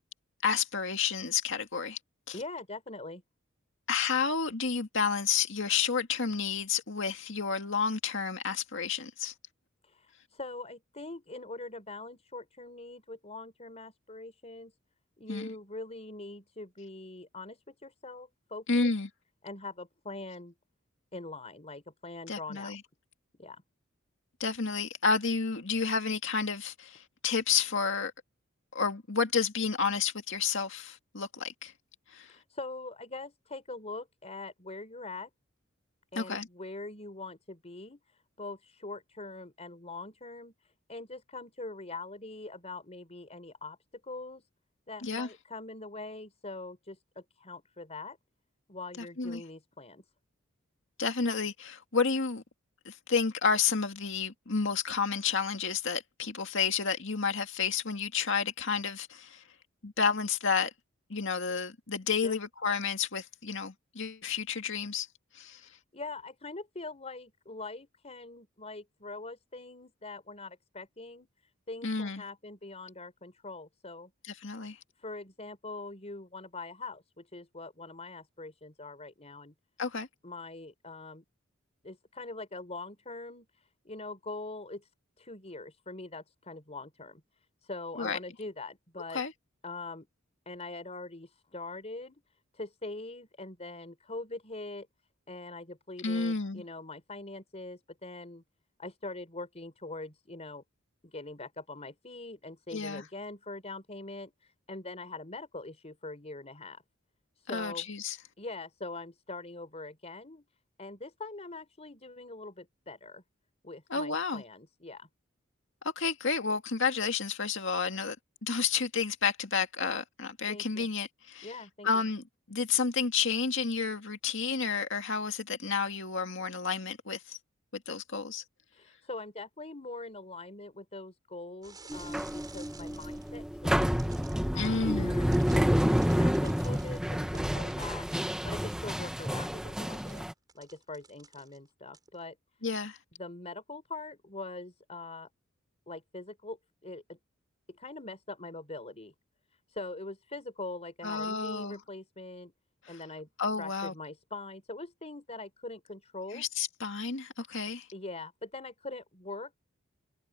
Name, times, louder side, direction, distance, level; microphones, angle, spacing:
voice 1, 0.4-2.0 2.3-2.4 3.9-9.3 15.3-15.5 18.7-19.1 22.3-22.8 24.4-28.1 28.7-31.7 32.1-32.3 36.2-36.5 45.0-45.3 49.2-49.4 51.0-52.4 52.9-59.4 59.8-60.7 61.1-65.1 65.3-65.6 71.8-72.2 74.3-74.8 79.8-80.1 88.0-88.2 89.1-89.3 96.0-96.6 102.7-103.0 107.5-108.2 113.9-114.4 116.0-118.2 118.4-121.5 121.8-127.4 127.7-128.4 134.6-135.1 142.6-143.0 151.0-151.8 152.9-153.0 153.4-153.9 156.3-157.9, left 5 dB, 65° left, 2.1 m, -30 dB
voice 2, 2.3-3.2 9.8-14.7 15.2-18.9 19.4-20.5 21.1-22.8 23.4-23.6 32.3-35.3 36.1-43.8 44.0-44.4 44.9-48.2 48.7-50.0 62.2-62.4 65.6-71.3 71.7-74.1 75.0-79.5 80.2-81.2 81.8-84.9 85.2-87.2 87.6-89.2 89.6-90.1 90.4-92.2 92.5-94.9 95.3-98.4 98.8-100.6 101.0-106.8 107.4-107.9 108.4-110.4 110.8-113.2 113.6-115.1 120.5-120.9 121.4-122.1 128.7-138.1 138.4-140.2 140.5-142.4 143.2-145.3 145.9-146.6 146.8-147.2 147.7-149.1 149.7-152.5 152.9-153.3 153.6-156.4 157.9-159.6, left 2 dB, 35° left, 4.9 m, -43 dB
sound 1, 131.6-133.4 133.8-134.8 135.3-139.4 139.9-141.7 141.9-142.2, right 4 dB, 20° right, 6.4 m, -53 dB
sound 2, 131.9-140.3, equal, 5° right, 1.1 m, -29 dB
head